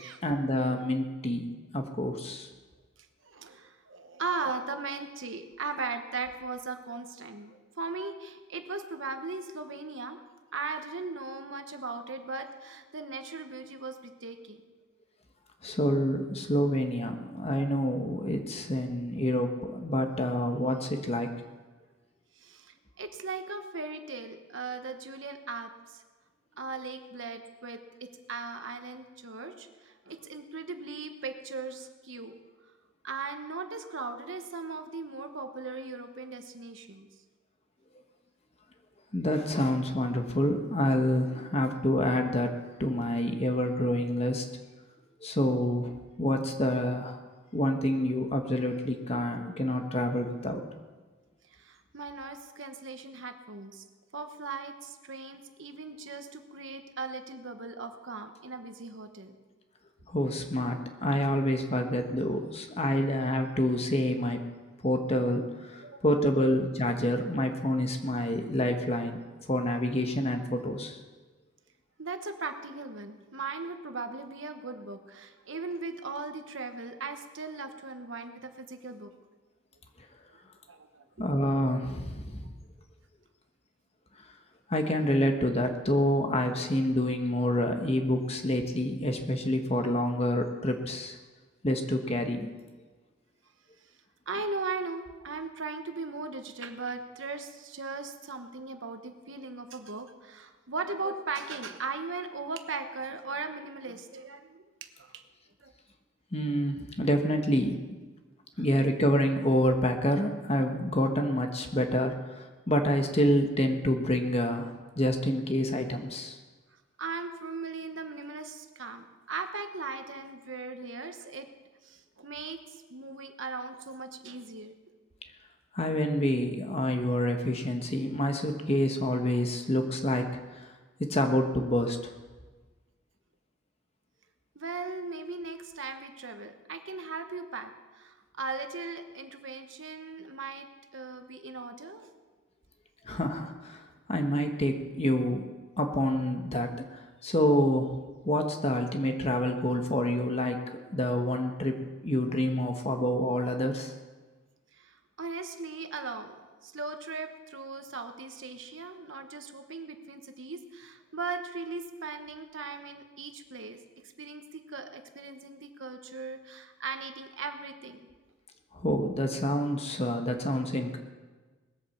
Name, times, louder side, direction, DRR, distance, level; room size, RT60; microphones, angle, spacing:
voice 1, 0.2-1.4 1.7-2.5 15.6-21.3 39.1-42.5 42.8-44.4 45.2-45.9 46.2-47.2 47.5-50.6 60.1-64.4 64.8-69.2 69.5-71.0 81.2-82.5 84.7-91.2 91.6-92.5 106.3-107.8 108.6-116.4 125.7-130.3 130.5-130.7 131.0-132.0 143.0-145.5 145.8-147.9 148.2-151.8 152.0-153.9 168.7-171.0, left 1 dB, 30° left, 5 dB, 1.2 m, -28 dB
voice 2, 3.2-10.2 10.5-14.6 18.5-18.6 22.4-26.0 26.6-32.4 33.0-37.1 51.5-53.8 54.1-59.4 65.8-66.0 72.0-79.1 80.3-80.4 80.7-81.0 94.3-105.2 105.6-105.7 117.0-121.5 121.8-124.7 134.5-140.7 140.9-142.1 154.7-156.4 156.6-163.8 164.0-168.0, right 4 dB, 70° right, 7 dB, 1.2 m, -38 dB
19.5 x 8.4 x 7.1 m, 1.3 s
head